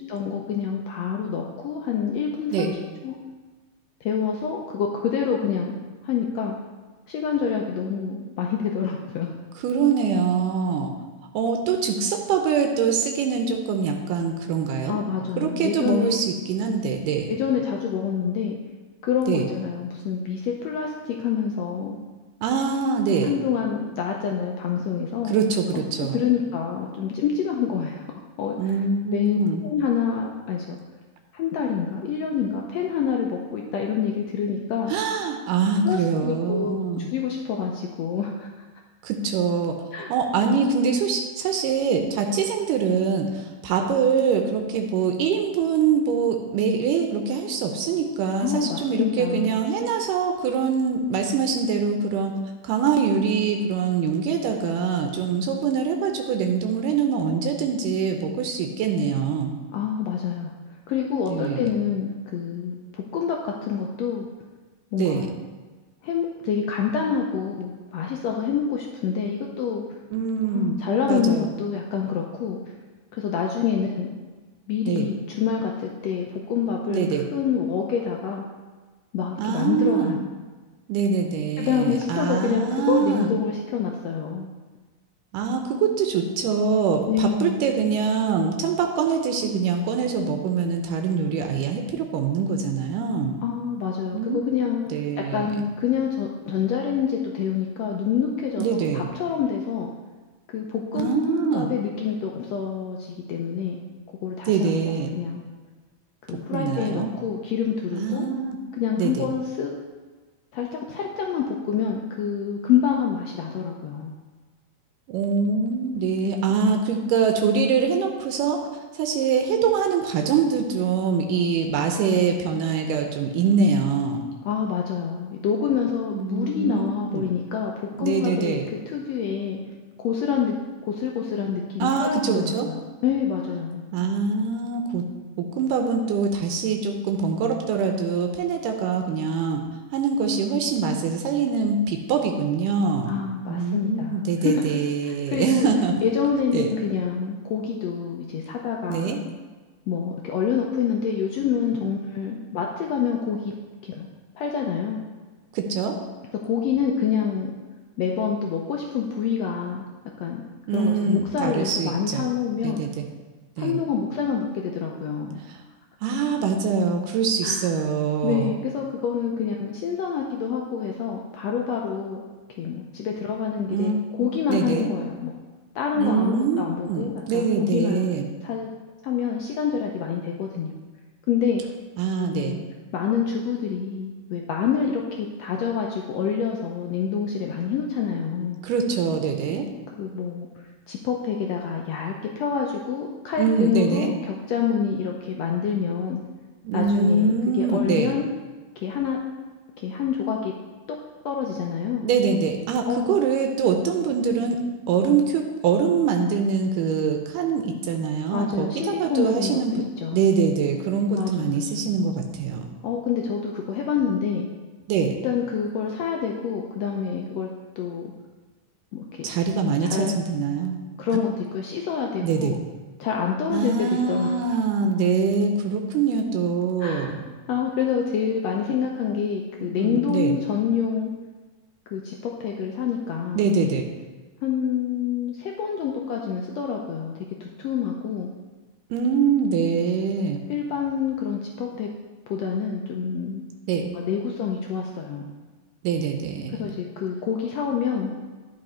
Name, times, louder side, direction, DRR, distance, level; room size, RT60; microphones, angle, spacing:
voice 1, 0.1-2.8 3.0-3.2 4.0-5.8 6.0-6.6 7.1-9.3 14.9-16.2 17.3-18.6 19.0-22.0 23.2-25.3 26.0-28.1 28.4-28.8 29.1-30.8 31.3-34.9 35.8-38.5 39.9-40.1 48.4-49.6 59.7-60.5 60.9-64.3 64.9-65.3 66.0-69.8 70.5-72.6 73.1-74.1 74.7-77.0 77.3-78.5 79.1-80.2 81.6-84.5 87.1-87.6 93.4-94.8 95.2-99.9 100.5-103.8 104.2-105.4 106.3-108.3 108.8-109.7 110.5-114.1 116.2-116.5 124.4-129.6 130.0-130.6 130.8-133.8 143.1-145.7 146.0-149.1 149.9-153.6 153.8-154.1 154.3-155.0 156.4-157.5 158.0-159.9 160.2-160.4 160.7-162.8 163.6-165.4 167.4-167.7 168.2-172.2 172.6-175.3 175.7-178.1 178.4-178.7 179.0-180.8 181.3-181.6 182.2-182.6 182.9-188.6 190.0-190.5 190.9-196.2 196.7-198.3 198.8-199.2 199.8-200.5 201.2-202.0 202.9-203.1 208.3-210.3 211.2-211.8 212.8-214.5 215.2-217.5 217.8-218.1 218.9-219.3 219.8-220.1 221.0-222.6 223.0-224.6 226.8-227.1 227.5-231.1 231.9-233.8 234.4-238.3 240.5-241.9 242.3-243.4 243.9-245.3 246.5-248.1, left 7 dB, 80° left, 0 dB, 1.5 m, -27 dB
voice 2, 9.6-10.9 11.3-15.0 15.4-17.3 19.3-19.5 22.4-23.3 25.3-26.2 28.6-29.6 34.9-37.1 39.0-39.8 40.1-52.3 52.6-59.6 61.3-61.7 65.0-65.3 70.1-70.8 71.1-71.5 74.9-75.1 76.9-77.2 79.4-80.2 80.9-83.3 85.3-93.4 94.1-94.4 94.9-95.6 98.6-99.1 101.0-101.7 104.5-105.1 106.5-107.1 107.9-108.6 109.0-109.3 115.1-118.6 118.9-124.2 126.1-127.3 128.0-128.7 131.8-132.7 133.9-135.0 135.4-139.6 139.9-143.1 143.5-145.9 146.5-146.7 148.9-149.2 155.5-156.0 160.7-162.3 162.6-163.1 163.6-163.8 166.0-168.6 173.7-174.0 174.5-174.9 175.9-178.3 182.0-182.6 188.6-189.7 193.4-194.1 196.6-198.1 202.0-209.8 210.1-212.7 214.9-215.1 219.2-220.8 222.2-222.5 223.5-227.2 229.6-230.4 233.4-233.9 238.9-240.4 243.7-244.0 245.8-246.7, right 5 dB, 85° right, 4 dB, 2.3 m, -24 dB
10.5 x 5.4 x 4.3 m, 1.3 s
omnidirectional pair, 3.7 m